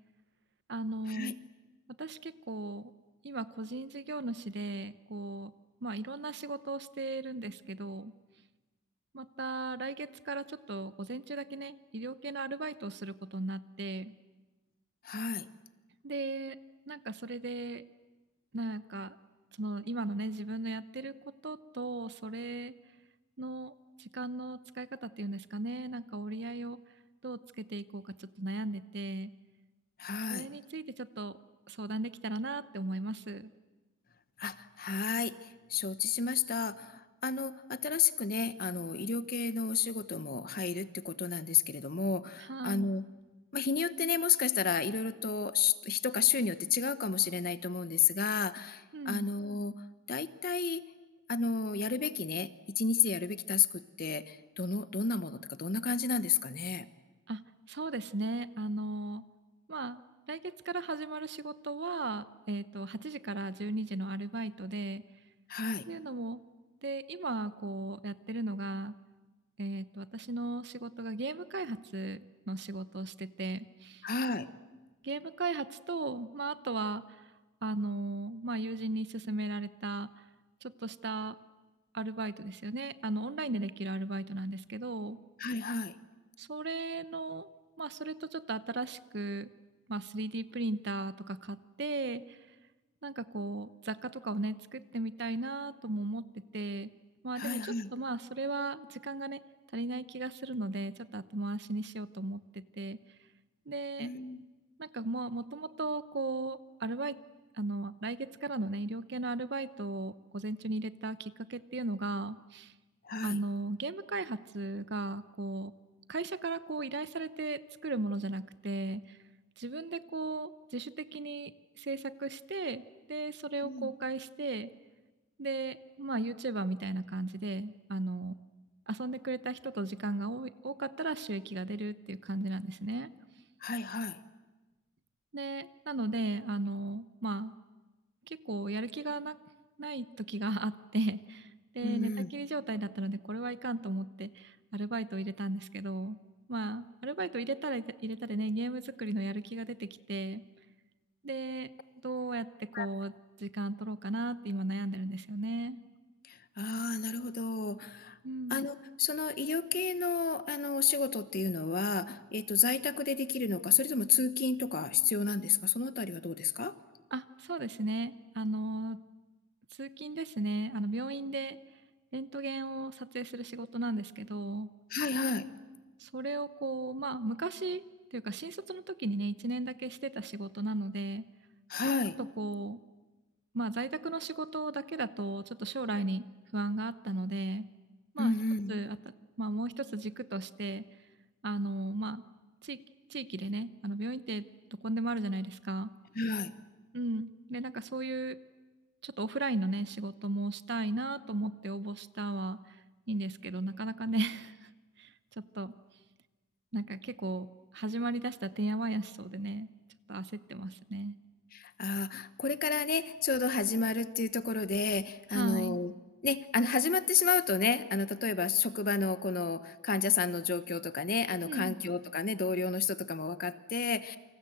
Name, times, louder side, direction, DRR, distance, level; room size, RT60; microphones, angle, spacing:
voice 1, 0.7-1.4 2.0-2.9 3.2-5.5 5.8-8.1 9.1-14.1 16.0-16.6 16.9-17.8 18.5-19.2 19.6-22.8 23.4-23.7 24.0-26.8 27.2-29.3 30.3-31.3 31.7-33.5 42.5-42.9 48.9-49.3 57.3-57.4 57.7-59.2 59.7-60.0 60.3-65.0 65.9-66.4 66.8-68.9 69.6-72.2 72.5-74.0 75.0-77.0 77.6-80.1 80.6-81.4 81.9-85.2 86.4-87.5 87.8-89.5 89.9-92.4 93.0-96.2 96.5-96.9 97.2-99.4 99.7-103.0 103.7-104.1 104.8-107.2 107.6-112.7 113.2-115.7 116.1-119.2 119.6-121.5 121.8-122.8 123.1-124.7 125.4-128.4 128.9-133.1 135.3-137.5 138.3-139.4 139.8-141.5 141.7-146.2 146.5-150.4 151.2-151.7 152.0-153.1 153.4-155.8 158.2-158.7 167.1-169.0 169.8-171.6 172.1-174.7 176.0-177.9 178.1-181.2 181.8-181.9 182.4-182.8 183.5-186.3 186.5-187.7 188.1-188.4 188.7-189.0 189.4-190.8 191.4-192.2 192.6-192.8 193.1-194.4 194.8-195.9 196.9-198.4 199.0-202.6 203.1-204.6 205.0-205.1 205.4-205.7 206.7-207.5 207.7-209.7 210.1-211.1 215.3-215.8 221.4-221.8, right 2 dB, 55° right, 15 dB, 0.9 m, -36 dB
voice 2, 15.0-15.5 30.0-30.5 34.4-43.0 43.5-49.8 50.1-50.8 51.3-56.9 65.5-65.8 74.0-74.5 85.4-85.9 97.4-97.9 104.0-104.4 113.0-113.4 123.6-123.9 133.6-134.2 141.8-142.3 152.7-152.9 156.2-158.2 158.5-166.8 174.9-175.5 181.7-182.2 188.2-188.8 196.1-196.5 211.5-215.9 216.2-224.2, left 5 dB, 45° left, 14 dB, 1.0 m, -31 dB
28.5 x 26.0 x 7.8 m, 1.1 s
head